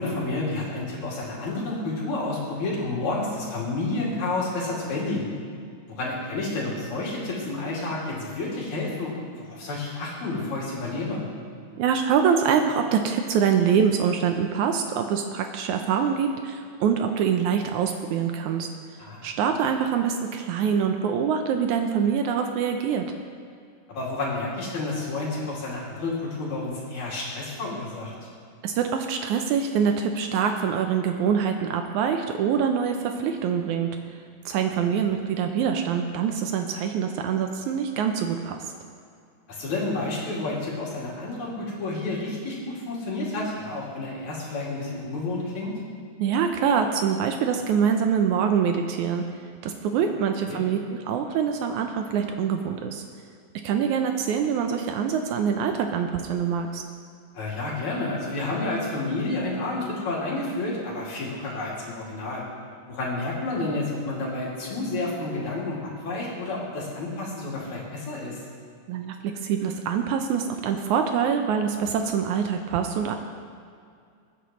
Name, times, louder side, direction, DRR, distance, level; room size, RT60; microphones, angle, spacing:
voice 1, 0.0-5.3 5.9-11.2 19.0-19.3 23.9-28.1 39.5-45.7 50.5-50.6 57.3-62.4 62.9-65.8 66.0-68.4, left 2 dB, 65° left, -5 dB, 3.7 m, -30 dB
voice 2, 11.8-18.7 19.2-23.1 28.6-33.9 34.5-38.6 46.2-49.2 49.6-53.0 53.6-56.8 68.9-73.2, right 7 dB, 80° right, 5 dB, 2.0 m, -25 dB
21.5 x 9.2 x 3.1 m, 2.3 s
omnidirectional pair, 3.6 m